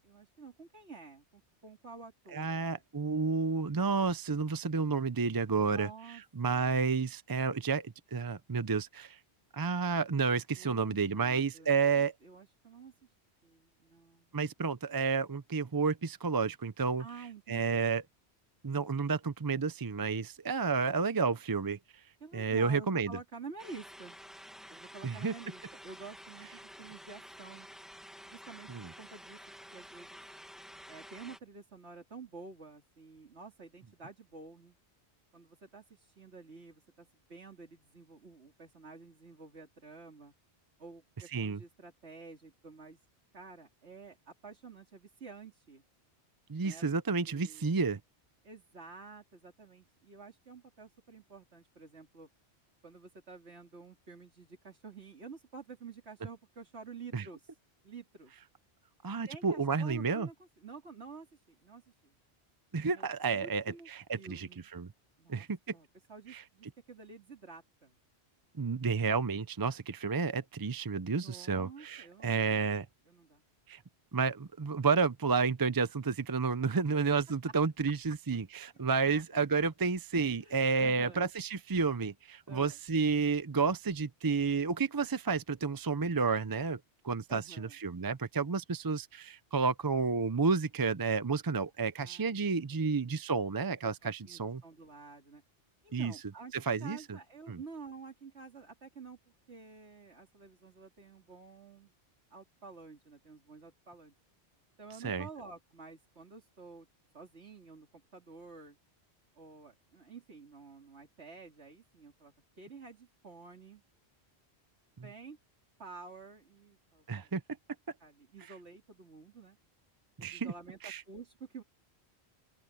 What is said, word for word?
Eu acho que não. Com quem é? Com com qual ator? Ah, o nossa, eu não vou saber o nome dele agora, Nossa. mas é o Ja ah, meu Deus. Ah, não, eu esqueci o nome dele, Meu mas, Deus, eh eu acho que eu não assisti, não. Mas pronto, é um terror psicológico, então, Ah, entendi. eh, não não dá tanto medo assim, mas é é legal o filme, Que eh, eu legal, eu vou recomendo. colocar na minha lista. Eu vou colocar na minha lista. Eu gosto muito de filmes de ação, justamente por Hum. conta disso, porque às vezes, eh, tem uma trilha sonora tão boa, assim, nossa, Uhum. Identidade Bourne, quando você tá assistindo ali, você tá se vendo ele desenvol o o personagem desenvolver a trama, ou questões de Sim. estratégia e tudo mais, cara, é apaixonante, é viciante, né, Isso, exatamente, porque vicia. exato, exatamente. E eu acho que é um papel super importante, por exemplo, quando você tá vendo um filme de de cachorrinho eu não suporto ver filme de cachorro, porque eu choro litros, litros. Ah, Tem tipo, o Marley cachorro e eu Mail? não consigo, não co não assisti, não assisti. Mas o É é é último é triste aquele filme filme. nossa, o pessoal diz diz Que que aquilo dali desidrata. Hum, de realmente, nossa, aquele filme é é triste, meu Deus do céu. Nossa, eu não dá, Eh, eu não dá. ma bo bora pular então de assunto, assim, pra não não não ir num assunto tão triste assim. Mas agora eu pensei, eh, pra Aham. assistir filme, Hã. você gosta de ter o que que você faz pra ter um som melhor, né, quando está assistindo Aham. filme, né, porque algumas pessoas colocam música, né música não, eh, caixinha Ah, de sim. de de som, né, aquelas caixas de Caixinha de som. som do lado, né. Então, Isso. Você aqui em faz isso? casa eu Hum. não, aqui em casa até que não, porque as televisões ela tem um bom alto-falante, né, tem uns bons alto-falantes. Então eu não Certo. coloco, mas quando eu estou, tipo, sozinha ou no computador, ou enfim, no no iPad, aí sim eu coloco aquele headphone Hum. bem power e falo: "Pronto", ali, isolei todo mundo, né, fiz isolamento acústico que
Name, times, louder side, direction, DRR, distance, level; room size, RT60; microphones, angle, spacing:
voice 1, 0.0-2.8 5.6-6.9 10.6-12.9 13.4-14.4 17.0-17.8 22.2-24.2 24.7-27.7 28.2-29.4 29.7-30.2 30.9-34.7 35.3-40.3 40.8-43.0 43.3-45.8 46.5-47.7 48.4-52.3 52.8-57.5 57.8-58.3 59.3-62.1 62.9-64.7 65.2-65.5 65.7-67.9 71.1-72.4 73.1-73.4 78.7-79.2 80.4-81.3 82.5-82.8 87.3-87.8 92.0-92.9 93.8-95.4 95.8-99.2 99.5-101.9 102.3-104.1 104.8-106.9 107.1-108.8 109.4-113.8 115.0-115.4 115.8-117.3 118.0-119.6 120.2-121.6, right 4 dB, 85° right, 3.0 m, -50 dB
voice 2, 2.3-5.9 6.4-9.2 9.5-12.1 14.3-17.0 17.5-18.0 18.6-21.8 22.3-23.2 25.0-25.3 28.7-28.9 41.3-41.6 46.5-48.0 57.1-57.2 59.0-60.3 62.7-64.9 65.3-65.6 66.3-66.4 68.6-72.9 73.7-73.8 74.1-86.8 87.0-94.6 95.9-96.1 96.5-97.0 97.5-97.6 105.0-105.3 115.0-115.1 117.1-117.4 120.2-120.5 120.8-121.0, right 5 dB, 30° right, 0.4 m, -31 dB
sound 1, 23.6-31.4, equal, ahead, 1.3 m, -51 dB
open air
omnidirectional pair, 1.1 m